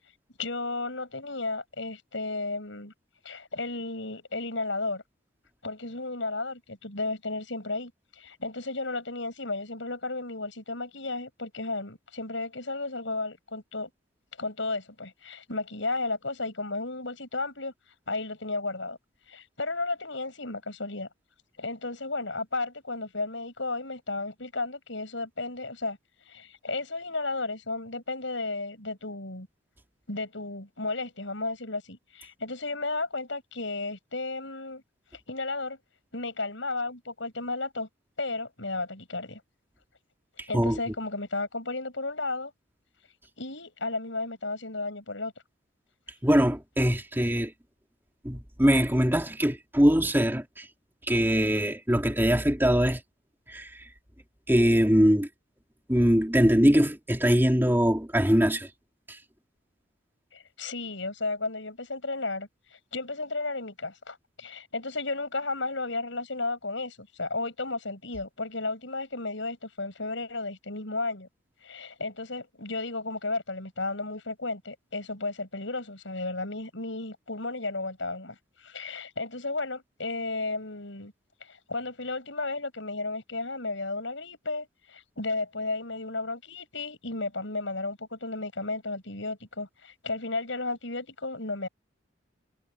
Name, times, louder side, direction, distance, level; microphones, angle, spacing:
voice 1, 0.4-2.9 3.2-5.0 5.6-13.9 14.4-17.7 18.1-19.0 19.3-21.1 21.6-26.0 26.3-29.5 30.1-34.8 35.1-35.8 36.1-37.9 38.2-39.4 40.5-42.5 43.4-45.3 60.3-71.3 71.6-81.1 81.4-91.7, left 3 dB, 70° left, 6.0 m, -33 dB
voice 2, 46.2-47.5 48.2-50.7 51.1-53.0 53.5-53.8 54.5-55.3 55.9-58.7 59.1-59.2, equal, 10° right, 2.7 m, -22 dB
head